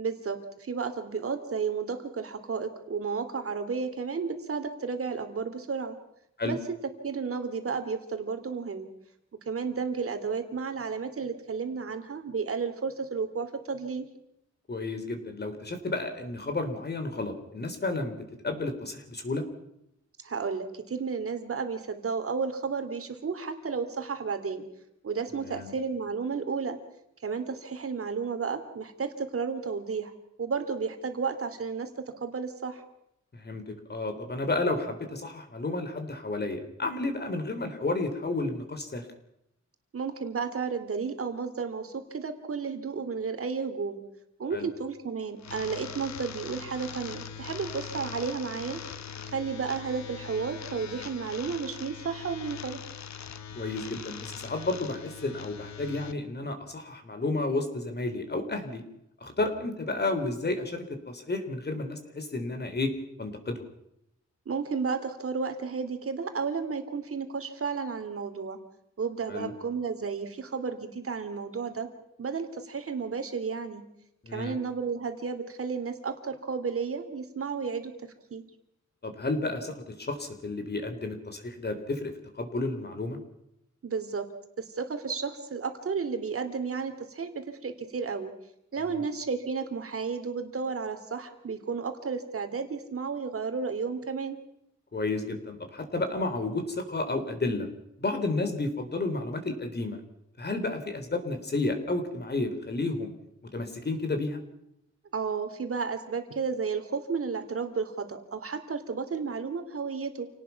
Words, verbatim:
بالضبط، في بقى تطبيقات زي مدقق الحقائق ومواقع عربية كمان بتساعدك تراجع الأخبار بسرعة، حلو. بس التفكير النقدي بقى بيفضل برضه مهم، وكمان دمج الأدوات مع العلامات اللي اتكلمنا عنها بيقلل فرصة الوقوع في التضليل. كويس جدًا. لو اكتشفت بقى إن خبر معيّن غلط، الناس فعلًا بتتقبل التصحيح بسهولة؟ هاقول لك كتير من الناس بقى بيصدقوا أول خبر بيشوفوه حتى لو اتصحح بعدين، وده اسمه تمام. تأثير المعلومة الأولى. كمان تصحيح المعلومة بقى محتاج تكرار وتوضيح، وبرضه بيحتاج وقت عشان الناس تتقبل الصح. فهمتِك آه. طب أنا بقى لو حبيت أصحّح معلومة لحد حواليّا، أعمل إيه بقى من غير ما الحوار يتحول لنقاش ساخن؟ ممكن بقى تعرض دليل أو مصدر موثوق كده بكل هدوء ومن غير أي هجوم، حلو. وممكن تقول كمان أنا لقيت مصدر بيقول حاجة تانية تحب تبص عليها معايا. خلي بقى هدف الحوار توضيح المعلومة مش مين صح ومين غلط. كويس جدًا. بس ساعات برضه باحس إن أو باحتاج يعني إن أنا أصحّح معلومة وسط زمايلي أو أهلي، أختار إمتى بقى وإزاي أشارك التصحيح من غير ما الناس تحس إن أنا إيه، بانتقدهم؟ ممكن بقى تختار وقت هادي كده أو لما يكون في نقاش فعلا عن الموضوع، وابدأ بقى حلو. بجملة زي في خبر جديد عن الموضوع ده بدل التصحيح المباشر يعني. كمان إمم. النبرة الهادية بتخلي الناس أكتر قابلية يسمعوا ويعيدوا التفكير. طب هل بقى ثقة الشخص في اللي بيقدّم التصحيح ده بتفرق في تقبُّله للمعلومة؟ بالضبط، الثقة في الشخص الأكتر اللي بيقدّم يعني التصحيح بتفرق كتير أوي، لو آه. الناس شايفينك محايد وبتدوّر على الصح بيكونوا أكتر استعداد يسمعوا ويغيّروا رأيهم كمان. كويس جدًا. طب حتى بقى مع وجود ثقة أو أدلة، بعض الناس بيفضّلوا المعلومات القديمة، فهل بقى في أسباب نفسية أو اجتماعية بتخلّيهم متمسكين كده بيها؟ آه، في بقى أسباب كده زي الخوف من الاعتراف بالخطأ أو حتى ارتباط المعلومة بهويته،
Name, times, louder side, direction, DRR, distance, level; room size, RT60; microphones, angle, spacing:
voice 1, 0.0-6.0 6.4-6.6 7.0-8.9 9.5-14.1 20.2-24.6 25.0-26.8 27.2-30.1 30.4-31.9 32.2-32.8 39.9-44.0 44.4-48.8 49.2-52.8 64.5-68.6 69.0-71.9 72.2-73.8 74.3-77.9 78.3-78.4 83.8-84.3 84.6-88.3 88.7-94.4 105.1-110.3, right 5 dB, 50° right, 8 dB, 2.8 m, -32 dB
voice 2, 14.7-19.4 25.4-25.7 33.3-39.1 44.5-44.7 53.5-58.8 59.2-62.9 63.2-63.6 69.3-69.5 74.2-74.6 79.0-83.2 88.8-89.0 94.9-97.7 98.0-100.0 100.4-103.1 103.5-104.4, left 2 dB, 35° left, 7 dB, 3.5 m, -32 dB
sound 1, 45.4-56.1, left 7 dB, 70° left, 1.3 m, -42 dB
28.0 x 18.5 x 5.9 m, 0.81 s
wide cardioid pair, 125°, 29 cm